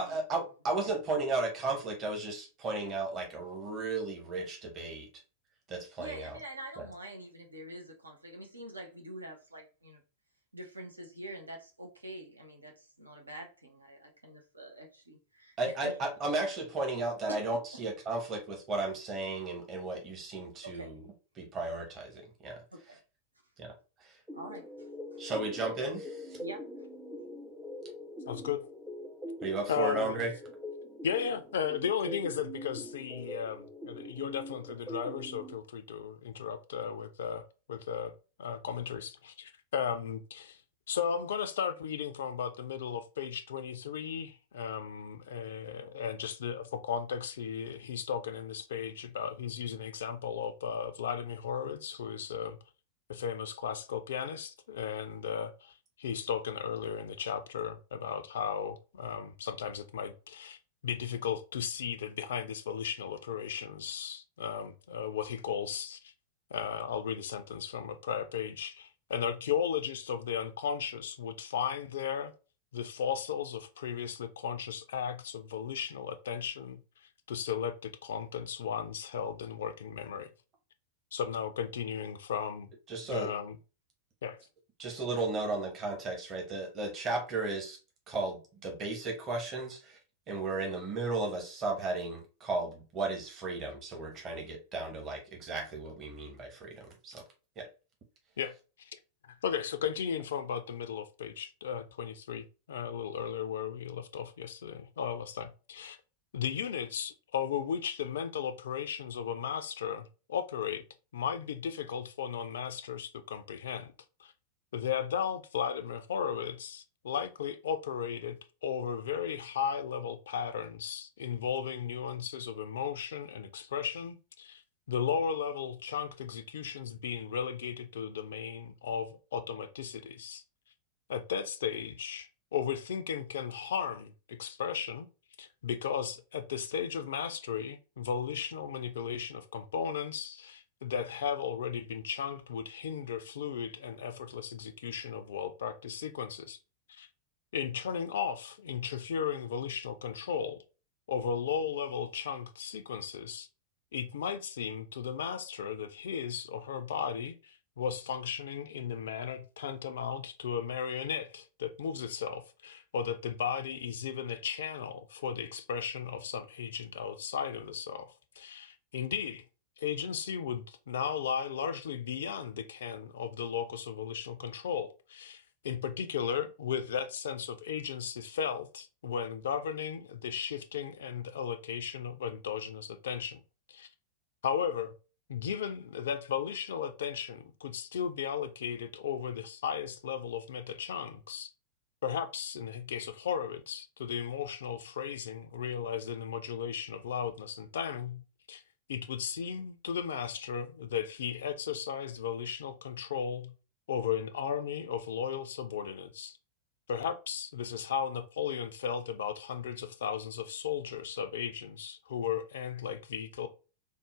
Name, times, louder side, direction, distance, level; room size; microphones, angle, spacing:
voice 1, 0.0-5.1 5.7-6.4 6.8-6.9 15.6-21.1 21.3-22.6 22.9-23.0 23.6-23.7 24.0-24.2 25.2-26.4 29.4-30.3 82.9-83.3 84.8-87.8 88.1-90.0 90.3-97.2 97.6-97.7, right 2 dB, 30° right, 0.9 m, -34 dB
voice 2, 6.0-10.0 10.5-15.7 20.7-20.9 22.9-23.0 24.3-24.6 25.1-25.2 26.4-26.6, right 1 dB, 80° right, 0.6 m, -46 dB
sound 1, 24.3-35.5, left 1 dB, 5° right, 0.4 m, -43 dB
voice 3, 28.3-28.7 29.7-30.2 31.0-38.1 38.4-40.6 40.9-52.6 53.1-66.1 66.5-72.3 72.7-80.3 81.1-82.7 83.1-83.6 84.2-84.4 98.4-99.0 99.4-106.0 106.3-110.8 111.1-113.9 114.2-114.3 114.7-118.4 118.6-124.6 124.9-130.4 131.1-135.1 135.4-146.6 146.9-147.1 147.5-150.6 151.1-153.5 153.9-169.4 169.8-183.4 183.7-183.9 184.4-184.9 185.3-191.5 192.0-198.2 198.5-198.6 198.9-203.5 203.9-206.4 206.9-213.5, left 8 dB, 60° left, 0.3 m, -35 dB
3.6 x 2.1 x 3.0 m
figure-of-eight pair, 90°, 0 cm